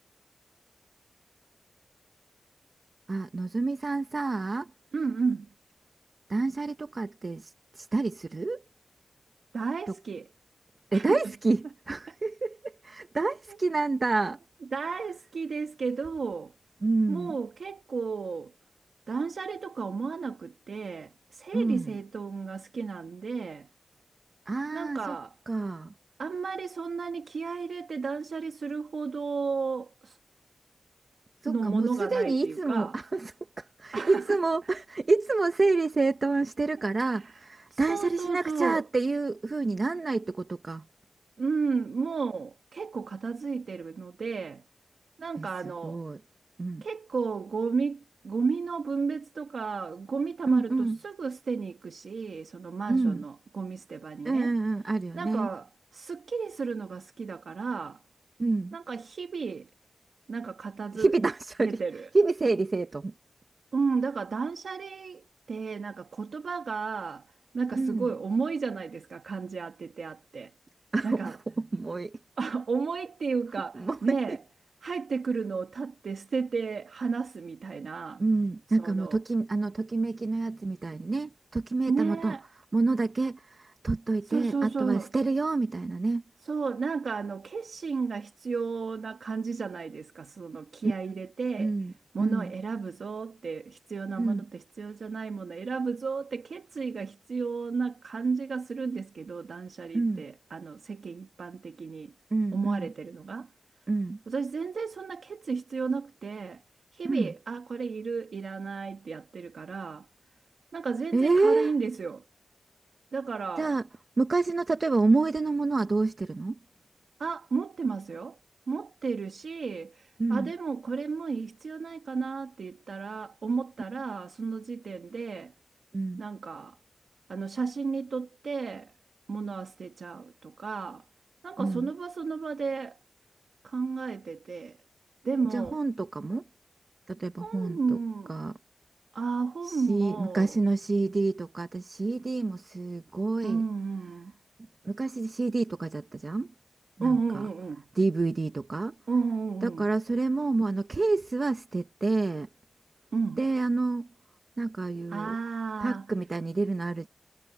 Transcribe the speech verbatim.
あ、のぞみさんさ、うんうん。断捨離とかってし、したりすると、大好き。え、大好き。大好きなんだ。大好きですけど、うん、もう結構断捨離とか思わなくて、整理うん。整頓が好きなんで、なんああ、そっかか。あんまりそんなに気合い入れて断捨離するほどのそっか、もうすでものがないってにいつも、あ、いうか、そっか。いつも、いつも整理整頓してるから、断捨離しそうそうなくちゃってそいう風になんないってことか。う、うん、もう結構片付いてるので、なんえ、かあの、すごい。うん。結構ゴミ、ゴミの分別とか、ゴミたまるとうんうん。すぐ捨てに行くし、そのマンションうん。のゴミ捨て場にうんね。うんうん。あるよね。なんかすっきりするのが好きだから、うん。なんか日々なんか片付日々断捨離。けてる。日々整理整頓。うん、だから断捨離ってなんか言葉がなんかすごいうん。重いじゃないですか、漢字当ててあって。なんか重い。あ重いっていうか重い。ね、入ってくるのを立って捨てて話すみたいな、うん。なんかもう、とそのき、あの、ときめきのやつみたいにね、ときめいたもと、ね、ものだけ取っといて、そうそうあとは捨そう、てるよ、みたいなね。そうなんかあの決心が必要な感じじゃないですか。その気合い入れてうん。う物をん。選ぶぞって、必要なうん。ものと必要じゃないもの選ぶぞって決意が必要な感じがするんですけど、断捨離っうん。てあの世間一般的にうん。うん。思われてるのが、うん。私全然そんな決意必要なくて、日うん。々あこれいるいらないってやってるから、なんか全え然軽いんー、ですよ。だからじゃあ、昔の例えば思い出のものはどうしてるの？あ持ってますよ。持ってるし、あうん。でもこれもう必要ないかなって言ったら思ったら、その時点でうん。なんかあの写真に撮って物は捨てちゃうとか、なんかそうん。の場その場で考えてて。でもじゃあ本とかも、例えば本と本、か、あ本 C、昔も、の シーディー とか、私 シーディー もすごうんうい、ん昔 シーディー とかだったじゃん、うんうんうなんか んうん ディーブイディー とか。うんうんうんだからそれももうあのケースは捨てて、うん、で、あの、なんかああいうパッあクみたいに入れるのある。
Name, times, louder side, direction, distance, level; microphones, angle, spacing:
voice 1, 3.1-4.7 6.3-8.6 9.9-10.0 10.9-14.4 16.8-17.3 21.5-22.0 24.5-25.2 25.5-25.9 31.4-40.8 45.4-46.2 46.6-46.8 50.5-51.0 52.9-53.2 54.2-55.5 58.4-58.8 60.9-61.8 62.1-63.1 67.7-68.1 70.9-72.2 73.7-74.4 78.2-82.3 82.7-86.2 91.6-91.9 92.2-92.5 94.2-94.4 99.9-100.2 102.3-102.9 103.9-104.2 107.0-107.3 111.1-111.7 113.6-113.8 114.2-116.6 120.2-120.5 125.9-126.2 131.6-131.9 135.5-136.5 137.1-138.0 138.3-138.5 139.6-143.6 144.8-146.5 147.0-147.5 147.9-148.9 149.6-152.5 153.4-154.1 154.6-155.3 155.8-157.1, right 3 dB, 45° right, 1.5 m, -28 dB
voice 2, 4.9-5.5 9.5-10.3 10.9-11.2 13.5-13.6 14.7-16.5 17.1-18.5 19.1-23.7 24.7-25.3 26.2-30.2 31.5-32.9 33.9-34.4 37.7-38.8 41.4-44.6 45.2-46.0 46.8-54.5 55.2-58.0 58.7-59.7 60.3-61.2 61.6-62.1 63.7-67.3 67.5-70.5 71.0-71.3 72.4-74.4 74.8-78.2 78.8-79.2 81.9-82.4 84.3-85.1 86.4-91.7 92.1-102.1 102.5-103.5 104.3-106.6 106.9-110.1 110.7-112.2 113.1-113.7 117.2-118.4 118.7-125.5 126.2-126.8 127.3-128.9 129.3-131.0 131.4-133.0 133.6-134.8 135.2-135.8 137.4-138.4 139.1-140.6 143.4-144.3 147.0-147.8 149.1-149.9 153.1-153.4 155.1-156.1, right 5 dB, 85° right, 2.0 m, -33 dB
wide cardioid pair, 90°, 0 cm